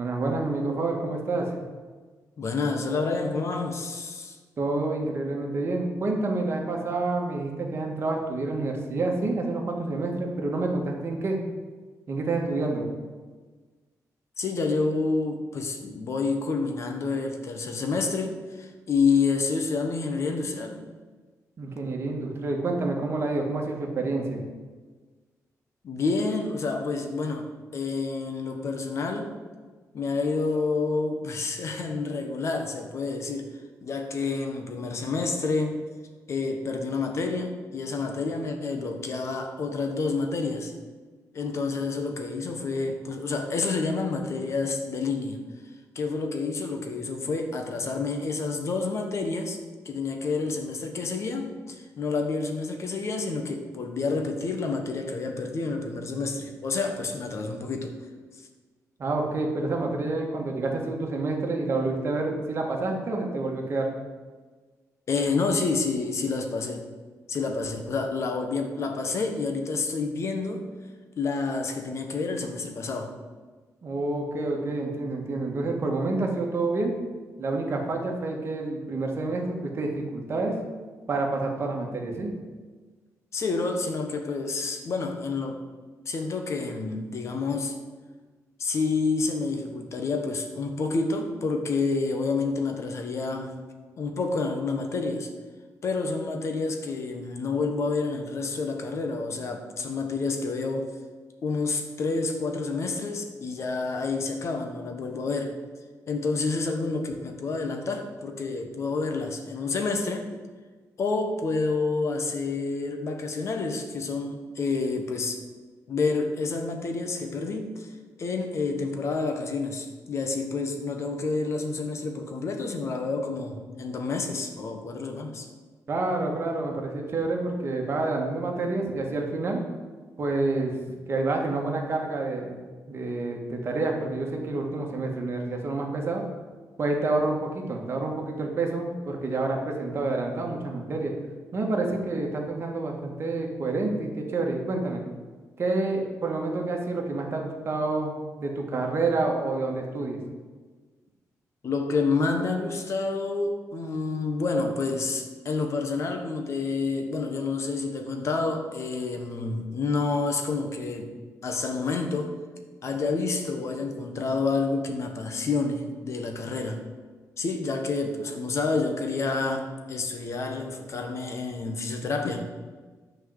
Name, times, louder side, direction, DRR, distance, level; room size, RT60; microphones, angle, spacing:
voice 1, 0.0-1.6 4.6-11.4 12.1-12.9 21.6-24.4 59.0-63.9 73.8-76.9 77.4-80.5 81.1-82.3 125.9-129.6 130.2-130.7 131.1-132.6 132.9-136.2 136.8-141.1 141.5-145.0 145.6-150.2, right 2 dB, 45° right, 1 dB, 1.7 m, -28 dB
voice 2, 2.4-4.4 14.4-20.8 25.8-29.3 29.9-33.5 33.8-35.8 36.3-40.7 41.3-45.4 45.9-49.6 49.8-57.9 58.3-58.4 65.1-66.8 67.3-70.7 71.2-73.1 83.3-85.6 86.0-87.7 88.6-93.6 94.0-95.3 95.8-100.9 101.4-105.6 106.1-110.3 111.0-115.4 115.9-125.5 151.6-161.1 161.4-162.3 162.8-166.8 167.4-172.4, left 4 dB, 50° left, 4 dB, 1.2 m, -29 dB
9.9 x 4.6 x 7.9 m, 1.4 s
wide cardioid pair, 140°, 6 cm